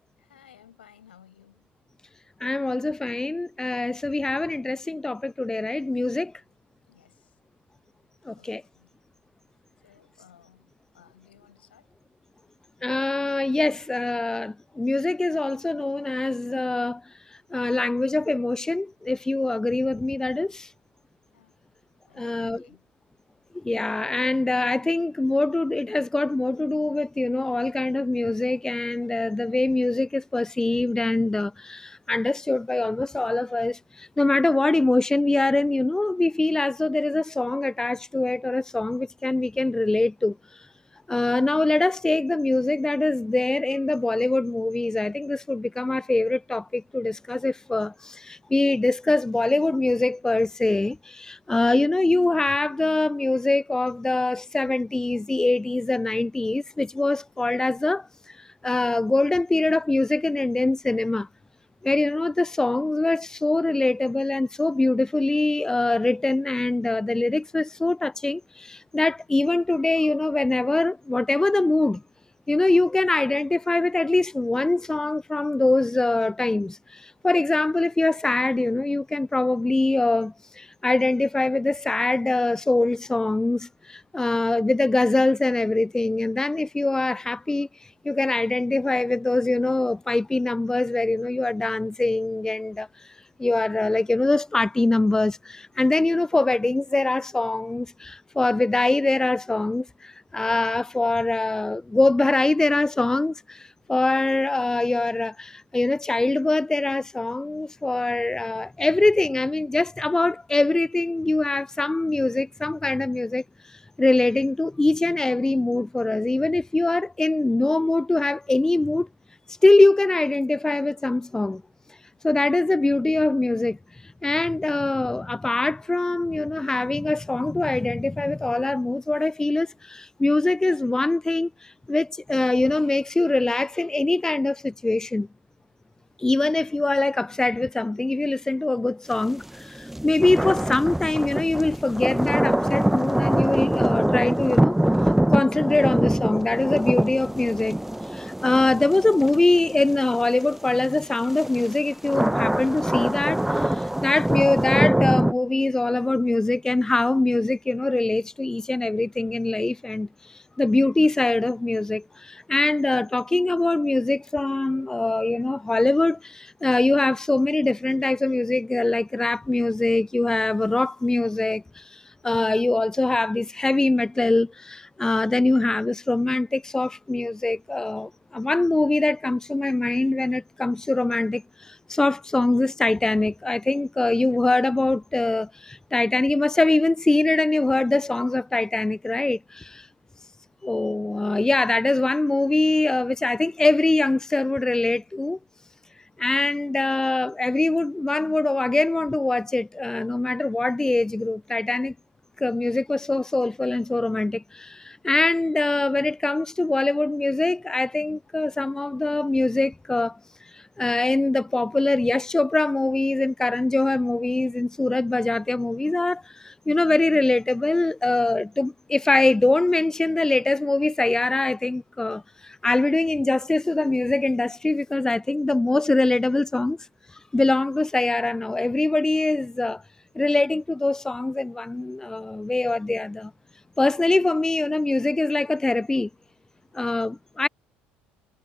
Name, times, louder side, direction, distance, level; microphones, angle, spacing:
voice 1, 0.2-1.7 6.9-7.4 8.4-9.0 9.8-11.9 21.3-21.5 22.1-22.8 54.6-54.8 55.4-55.5, left 10 dB, 80° left, 7.4 m, -56 dB
voice 2, 2.4-6.3 8.3-8.6 12.8-17.0 17.5-20.7 22.2-22.6 23.5-40.4 41.1-61.3 61.8-72.0 72.5-87.7 88.0-92.9 93.4-119.1 119.6-121.6 122.2-123.8 124.0-135.3 136.2-144.8 145.3-147.8 148.1-189.9 190.6-195.4 196.2-201.9 202.4-210.2 210.5-226.8 227.3-229.8 230.2-233.3 233.8-236.1 236.7-237.5, left 2 dB, 10° left, 0.5 m, -23 dB
sound 1, 139.3-150.8 151.3-155.3, right 1 dB, 5° right, 1.2 m, -24 dB
figure-of-eight pair, 60°, 5 cm